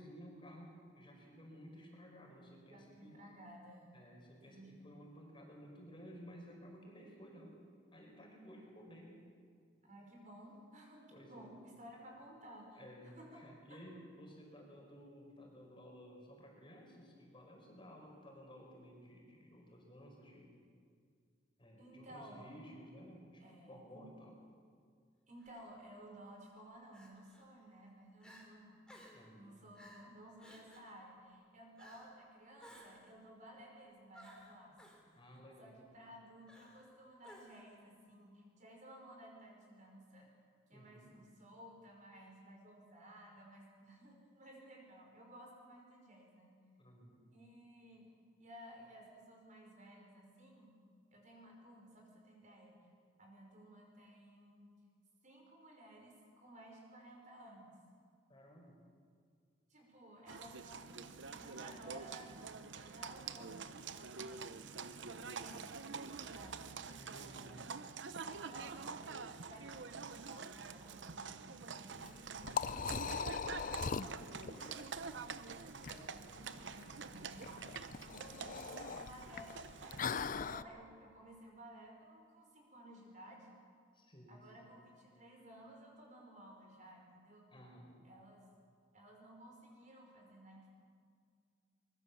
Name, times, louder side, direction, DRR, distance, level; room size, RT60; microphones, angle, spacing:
voice 1, 0.0-3.2 3.9-7.6 7.9-9.1 11.1-11.6 12.8-20.5 21.6-24.3 29.1-29.5 35.1-35.8 40.7-41.1 46.8-47.2 58.3-58.8 66.8-67.6 72.4-72.8 83.9-84.7 87.5-88.0, equal, 25° left, 0 dB, 4.7 m, -55 dB
voice 2, 2.7-3.9 4.5-4.9 9.9-12.8 13.1-13.4 21.8-22.5 23.4-24.1 25.3-28.9 29.4-35.1 35.6-40.3 40.7-46.5 47.3-48.1 48.4-50.7 51.1-52.7 53.2-54.7 55.2-57.7 59.7-64.9 65.1-66.6 67.2-67.7 68.2-72.4 72.7-75.2 75.8-77.7 78.0-83.6 84.3-87.5 88.0-88.4 88.9-90.7, right 1 dB, 40° right, 0 dB, 5.2 m, -56 dB
Crying sobbing, 25.4-25.7 26.9-27.4 27.9-28.0 28.2-28.5 28.9-29.3 29.7-30.1 30.4-30.9 31.8-32.1 32.6-33.1 34.1-35.0 36.5-36.9 37.2-37.7, equal, 5° left, 3.3 m, -58 dB
Livestock farm animals working animals, 60.3-80.2, right 5 dB, 75° right, 0.8 m, -47 dB
Liquid, 71.9-80.6, left 5 dB, 45° left, 0.5 m, -41 dB
23.5 x 21.0 x 7.1 m, 2.1 s
head